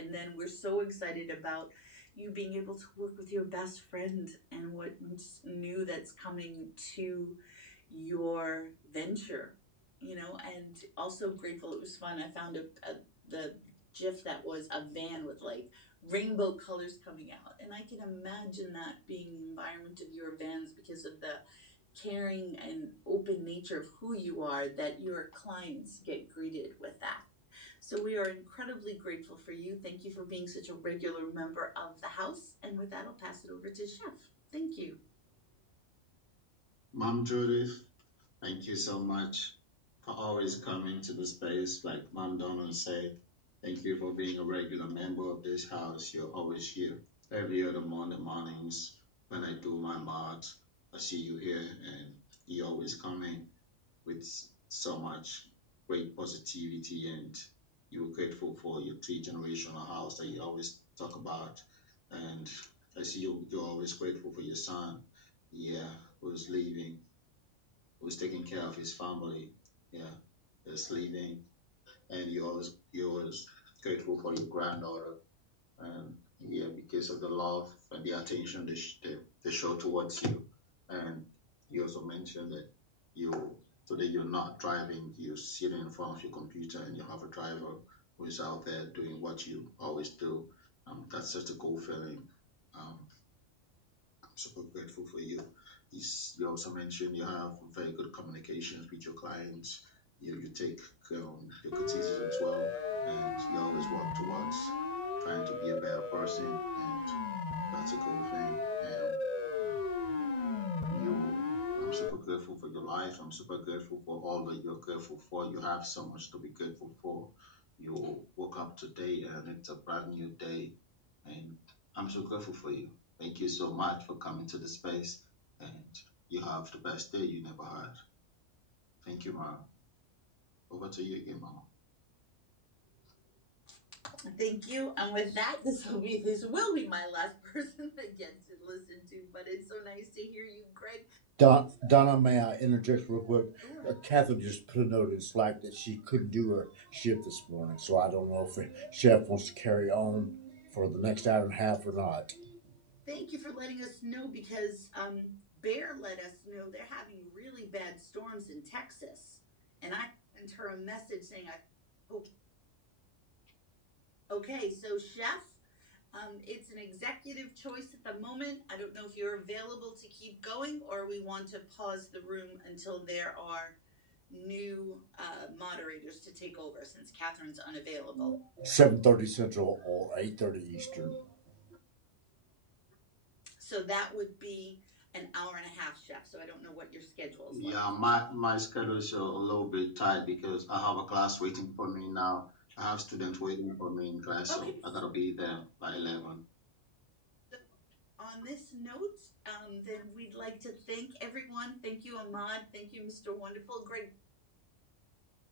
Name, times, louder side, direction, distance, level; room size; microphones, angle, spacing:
voice 1, 0.0-9.5 10.0-27.2 27.5-35.0 133.7-133.8 134.2-141.2 143.6-143.9 153.1-155.3 155.6-159.4 159.8-160.1 160.3-161.6 162.1-162.3 164.3-165.4 165.8-173.7 174.3-178.5 183.5-187.8 194.5-194.7 198.2-204.1, equal, 60° left, 2.5 m, -40 dB
voice 2, 36.9-37.8 38.4-39.5 40.0-43.1 43.6-47.0 47.3-49.0 49.3-50.6 50.9-52.1 52.5-53.4 54.1-55.5 55.9-57.5 57.9-61.5 62.1-62.7 62.9-67.0 68.0-69.5 69.9-70.2 70.7-71.4 71.9-75.2 75.8-80.4 80.9-81.2 81.7-82.6 83.2-87.8 88.2-90.5 90.9-92.2 92.7-93.0 94.4-99.9 100.2-102.7 103.0-104.7 105.2-107.2 107.7-109.2 110.9-111.4 111.7-120.7 121.2-121.6 121.9-122.9 123.2-125.2 125.6-125.9 126.3-128.0 129.0-129.6 130.7-131.6 187.5-192.5 192.8-196.4, left 2 dB, 90° left, 2.2 m, -38 dB
Siren, 101.7-112.1, left 4 dB, 40° left, 0.7 m, -35 dB
voice 3, 141.4-146.6 146.9-152.5 178.2-181.2, right 6 dB, 60° right, 1.0 m, -28 dB
5.1 x 4.0 x 5.7 m
omnidirectional pair, 1.3 m